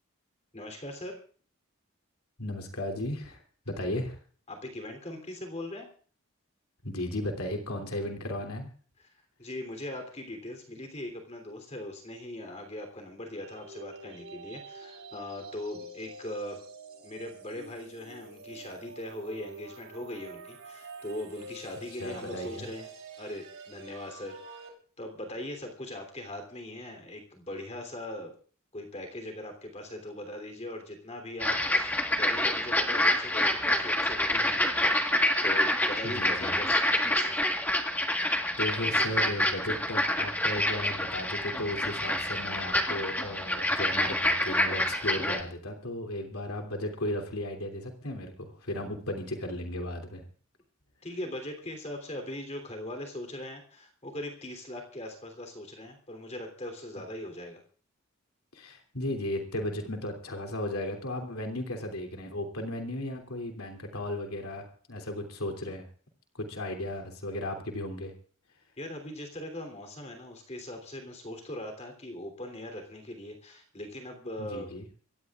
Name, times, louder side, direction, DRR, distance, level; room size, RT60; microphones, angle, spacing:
voice 1, 0.5-1.2 4.5-5.9 9.0-16.6 17.0-22.9 23.2-24.7 25.0-28.3 28.7-37.4 51.0-57.6 68.8-74.8, left 1 dB, 30° left, 4 dB, 3.2 m, -40 dB
voice 2, 2.4-4.2 6.8-8.7 22.0-22.7 36.0-36.6 38.6-50.2 58.5-65.9 66.3-68.1 74.4-74.8, left 1 dB, 85° left, 4 dB, 3.0 m, -35 dB
sound 1, 13.4-24.7, right 3 dB, 65° right, 3.8 m, -47 dB
sound 2, 31.4-45.4, left 1 dB, 10° left, 1.5 m, -27 dB
24.5 x 17.5 x 2.5 m, 0.43 s
head